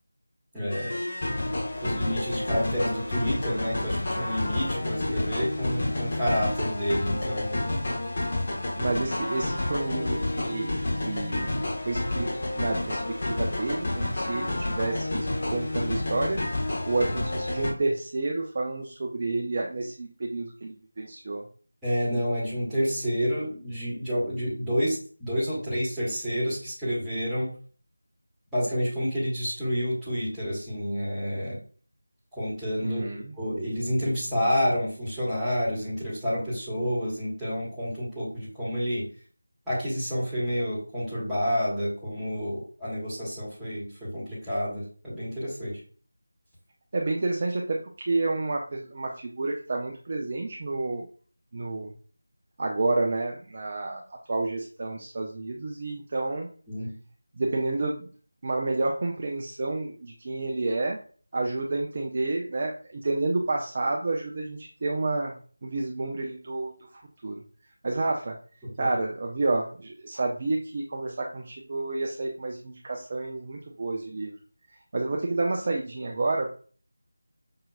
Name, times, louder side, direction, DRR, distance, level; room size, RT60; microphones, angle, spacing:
voice 1, 0.5-1.0 1.8-7.7 21.8-27.5 28.5-31.6 32.3-33.0 33.3-39.1 39.7-45.8 56.7-56.9 68.8-69.0, equal, 5° right, -11 dB, 1.4 m, -29 dB
sound 1, 0.7-17.7, left 1 dB, 35° left, 1.1 m, -29 dB
voice 2, 8.8-10.7 11.0-11.5 11.8-16.4 16.9-21.4 32.8-33.3 46.9-51.1 51.5-51.9 52.6-54.0 54.3-56.5 57.4-58.1 58.4-61.0 61.3-65.3 65.6-66.7 67.2-67.4 67.8-68.4 68.8-74.4 74.9-76.5, right 2 dB, 35° right, 0 dB, 0.5 m, -29 dB
5.7 x 2.8 x 2.3 m, 0.41 s
figure-of-eight pair, 165°, 0 cm